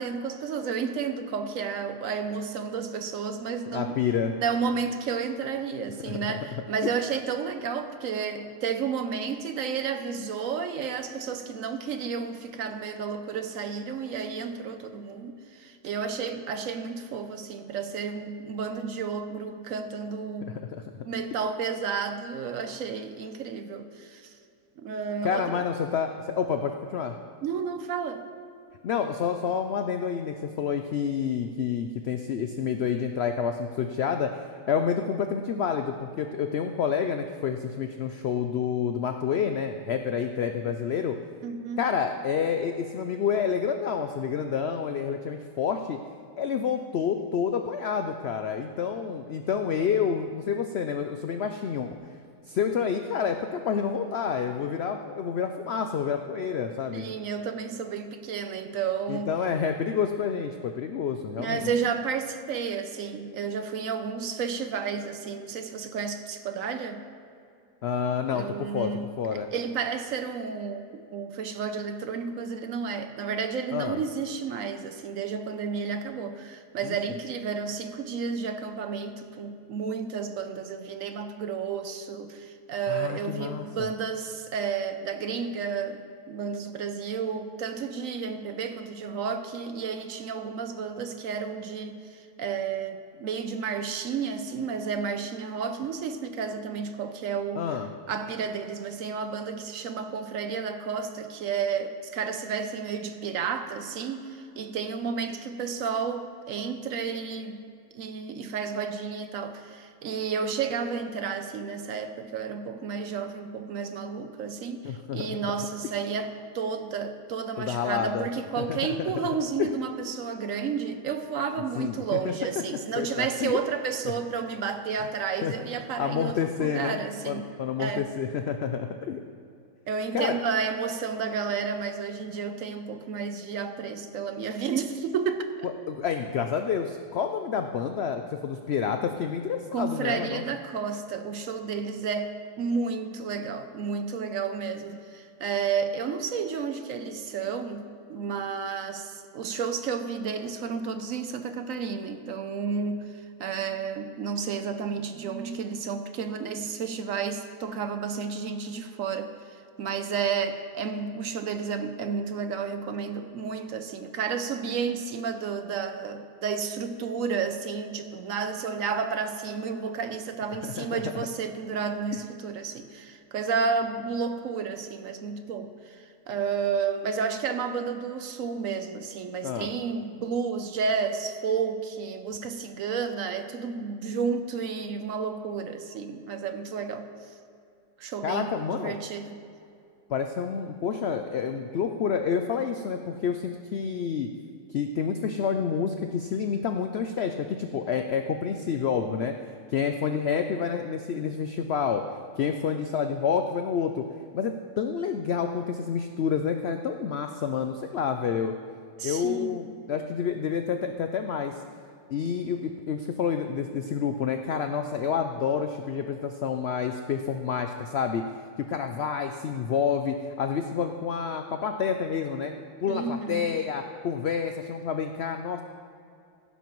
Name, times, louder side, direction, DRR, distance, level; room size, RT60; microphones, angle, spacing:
voice 1, 0.0-4.0 4.4-20.6 21.0-24.4 24.8-25.6 27.4-28.2 40.7-40.8 41.4-41.8 56.9-59.3 61.4-67.0 68.3-97.8 98.1-107.6 107.9-127.5 127.8-128.1 129.9-135.5 139.7-187.1 188.0-189.4 209.0-209.7 222.9-223.5, right 6 dB, 65° right, 8 dB, 1.0 m, -31 dB
voice 2, 3.7-4.3 6.1-6.3 20.4-20.8 25.2-27.2 28.8-34.4 34.7-41.2 41.8-46.0 46.4-52.0 52.5-57.1 59.1-61.7 67.8-68.9 69.2-69.5 73.7-74.0 76.8-77.0 82.9-83.9 97.6-97.9 114.8-115.4 117.6-118.3 118.6-119.1 119.6-119.7 121.8-122.3 123.0-123.6 125.0-125.1 125.4-125.5 126.0-127.0 127.3-129.2 130.1-130.4 135.6-140.4 170.6-171.0 179.4-179.7 188.2-188.9 190.1-194.3 194.7-199.3 199.7-202.0 202.4-204.1 204.3-208.5 209.0-211.6 212.1-218.2 218.6-222.5 222.8-225.6, left 7 dB, 80° left, 6 dB, 0.5 m, -28 dB
15.5 x 11.0 x 3.1 m, 2.5 s
omnidirectional pair, 1.7 m